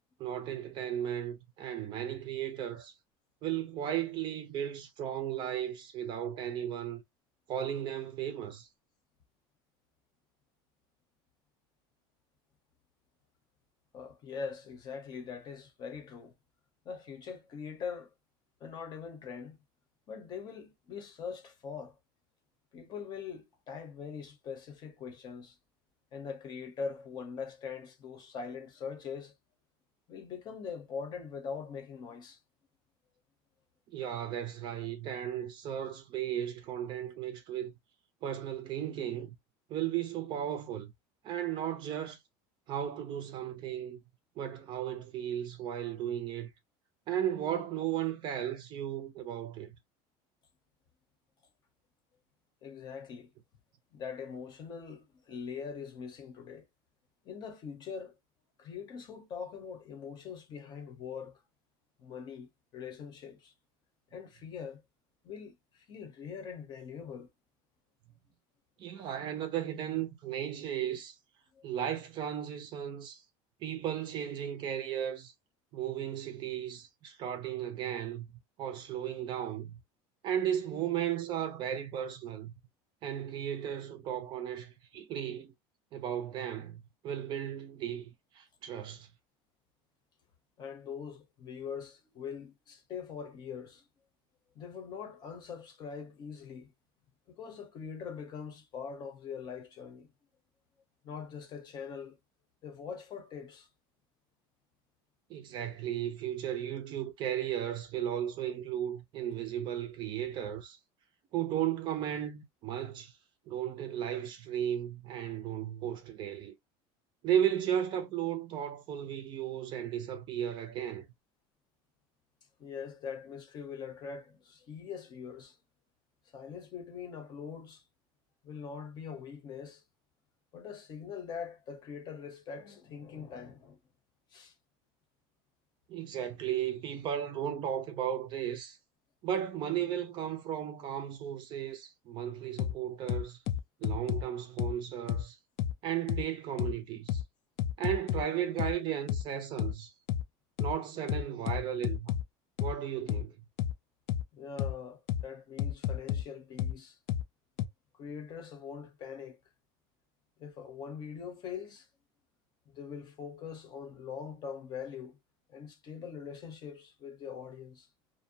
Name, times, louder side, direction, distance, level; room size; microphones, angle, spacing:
voice 1, 0.2-2.9 3.4-7.0 7.5-8.7 33.9-37.7 38.2-39.3 39.7-40.9 41.2-42.2 42.7-44.0 44.4-46.5 47.1-49.7 68.8-71.2 71.6-73.2 73.6-75.3 75.7-78.3 78.6-79.8 80.2-82.5 83.0-85.5 85.9-89.1 105.3-110.8 111.3-113.1 113.5-116.6 117.2-121.1 135.9-138.8 139.2-143.4 143.8-145.4 145.8-147.2 147.8-149.9 150.6-152.1 152.6-153.4, right 10 dB, 35° right, 0.5 m, -35 dB
voice 2, 13.9-16.3 16.8-18.1 18.6-19.6 20.1-22.0 22.7-25.6 26.1-29.4 30.1-32.4 52.6-53.3 53.9-56.6 57.2-58.2 58.6-61.4 62.0-63.5 64.1-64.8 65.2-67.3 71.6-71.7 90.6-93.8 94.5-96.7 97.3-100.1 101.0-102.2 102.6-103.7 122.6-125.6 126.3-127.8 128.4-129.8 130.5-133.8 134.3-134.5 154.3-157.0 157.9-159.4 160.4-161.9 162.7-165.2 165.5-167.9, left 6 dB, 35° left, 0.8 m, -42 dB
sound 1, 142.6-142.7 143.1-144.2 144.6-144.7 145.1-145.2 145.6-145.7 146.1-146.2 146.6-146.7 147.1-147.2 147.6-148.2 148.6-148.7 149.1-149.2 149.6-149.7 150.1-150.2 150.6-150.7 151.1-152.2 152.6-152.7 153.1-153.2 153.6-153.7 154.1-154.2 154.6-154.7 155.1-155.2 155.6-156.2 156.6-156.7 157.1-157.2 157.6-157.7, left 10 dB, 55° left, 0.4 m, -30 dB
2.5 x 2.1 x 2.6 m
cardioid pair, 160°, 13 cm